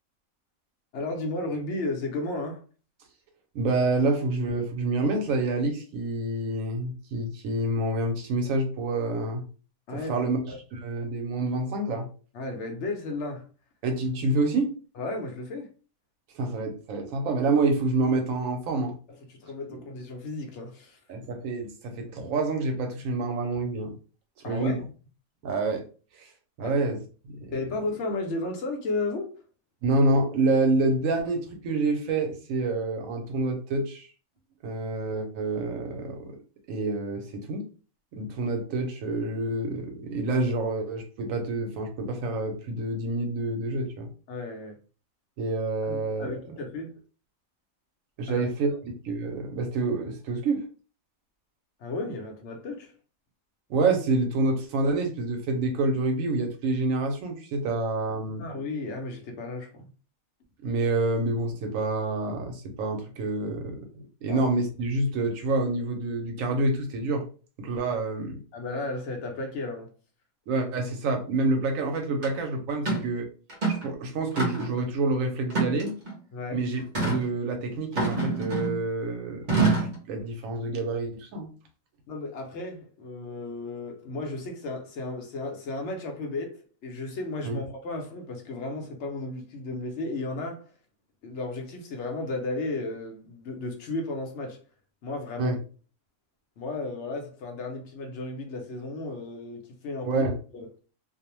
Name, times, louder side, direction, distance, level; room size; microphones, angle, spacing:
voice 1, 0.9-2.6 9.9-10.2 10.5-10.6 12.3-13.4 15.0-15.7 19.3-21.0 24.4-24.8 26.6-26.8 27.5-29.3 44.3-44.8 45.9-47.0 48.3-48.4 51.8-52.9 58.4-59.9 64.3-64.4 68.5-69.9 76.3-76.6 82.1-90.7 91.2-94.6 95.0-95.6 96.6-100.2 100.5-100.7, left 2 dB, 65° left, 0.8 m, -34 dB
voice 2, 3.5-9.4 9.9-10.4 10.7-12.1 13.8-14.7 16.3-18.9 21.1-23.9 24.4-24.8 25.4-25.8 26.1-26.3 26.6-27.0 27.2-27.5 29.8-34.1 34.6-36.4 36.7-37.7 38.1-44.1 45.4-46.4 48.2-50.6 53.7-58.4 60.6-67.2 67.6-68.4 70.5-73.3 73.7-76.0 76.5-81.5 87.4-87.6 95.4-95.6 100.1-100.4, right 2 dB, 80° right, 1.0 m, -27 dB
sound 1, 72.2-72.3 72.9-73.1 73.5-73.9 74.4-74.8 75.5-76.2 76.9-77.2 78.0-78.8 79.5-80.0, right 4 dB, 40° right, 0.8 m, -26 dB
2.5 x 2.0 x 2.9 m
omnidirectional pair, 1.4 m